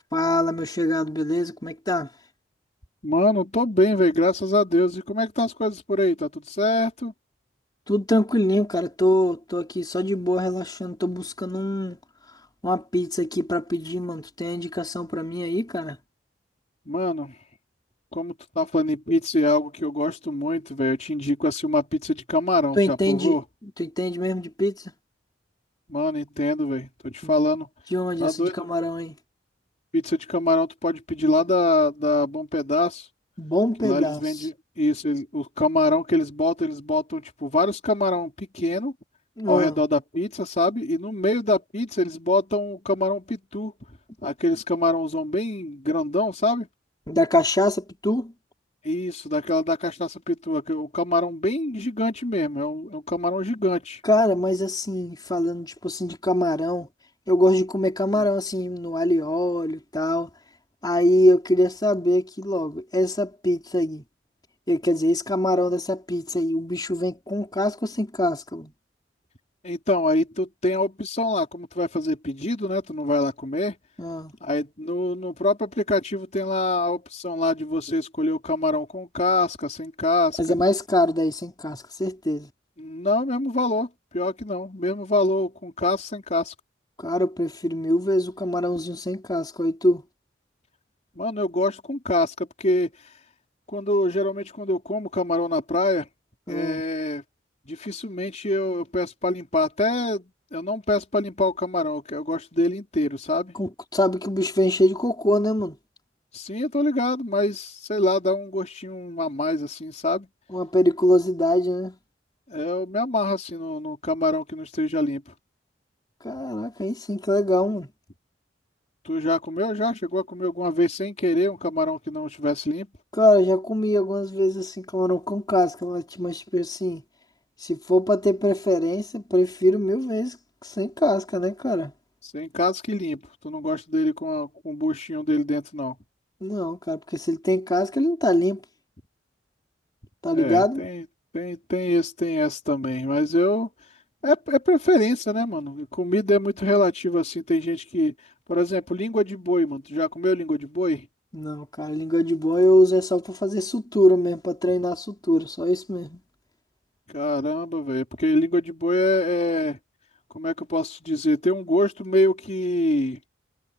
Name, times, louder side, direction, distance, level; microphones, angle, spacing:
voice 1, 0.1-2.1 7.9-12.0 12.6-16.0 22.8-23.4 23.6-24.9 27.2-27.3 27.9-29.2 33.4-34.5 39.4-39.8 47.1-48.3 54.0-56.9 57.3-60.3 60.8-64.0 64.7-68.7 74.0-74.3 80.4-82.5 87.0-90.0 96.5-96.8 103.5-105.8 110.5-112.0 116.2-117.9 123.1-127.0 127.6-130.4 130.6-131.9 136.4-138.6 140.2-140.8 151.3-156.2, left 1 dB, 25° left, 4.2 m, -23 dB
voice 2, 3.0-7.1 16.9-17.3 18.1-23.4 25.9-27.7 28.2-28.5 29.9-33.1 33.8-38.9 39.5-43.7 44.2-46.7 48.8-54.0 69.6-73.7 74.4-80.4 82.8-86.5 91.2-92.9 93.7-96.1 96.5-97.2 97.7-103.5 106.3-110.3 112.5-115.2 119.0-122.9 132.3-136.0 140.3-141.0 141.3-143.7 144.2-148.1 148.5-151.1 157.1-159.8 160.3-163.2, left 1 dB, 40° left, 4.1 m, -24 dB
head